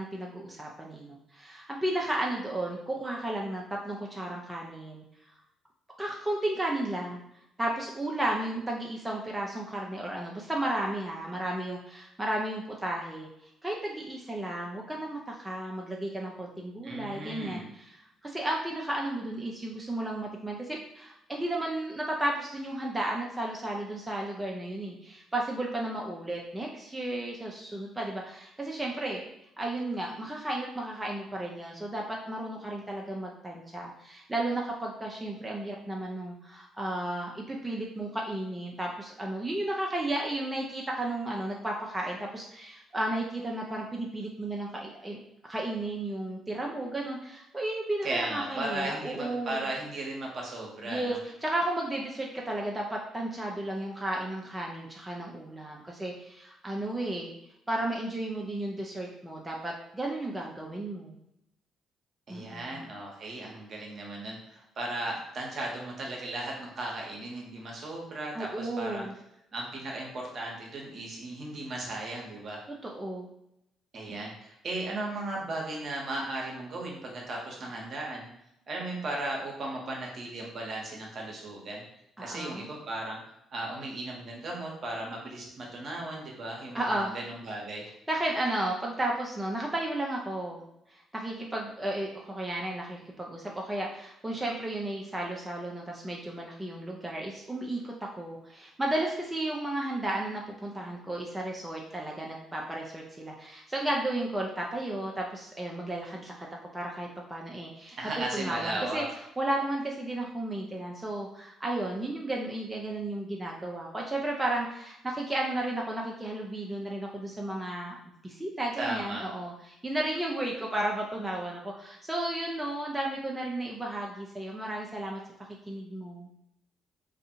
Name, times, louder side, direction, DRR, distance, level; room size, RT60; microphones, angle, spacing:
voice 1, 0.0-5.0 6.0-7.2 7.6-13.3 13.6-29.2 29.6-45.2 45.5-49.7 50.8-57.3 57.7-61.2 62.3-62.8 68.3-69.1 72.8-73.3 74.1-74.2 82.2-82.7 86.7-87.1 88.1-90.6 90.9-106.5 106.7-109.0 109.4-118.0 118.2-126.3, right 1 dB, 15° right, -2 dB, 0.5 m, -33 dB
voice 2, 16.8-17.6 48.0-51.2 62.3-69.1 69.5-72.6 73.9-78.3 78.7-81.8 82.2-83.2 83.5-87.8 108.0-109.1 118.8-119.2, right 2 dB, 50° right, -1 dB, 0.8 m, -36 dB
2.5 x 2.4 x 2.7 m, 0.80 s
hypercardioid pair, 50°, 0 cm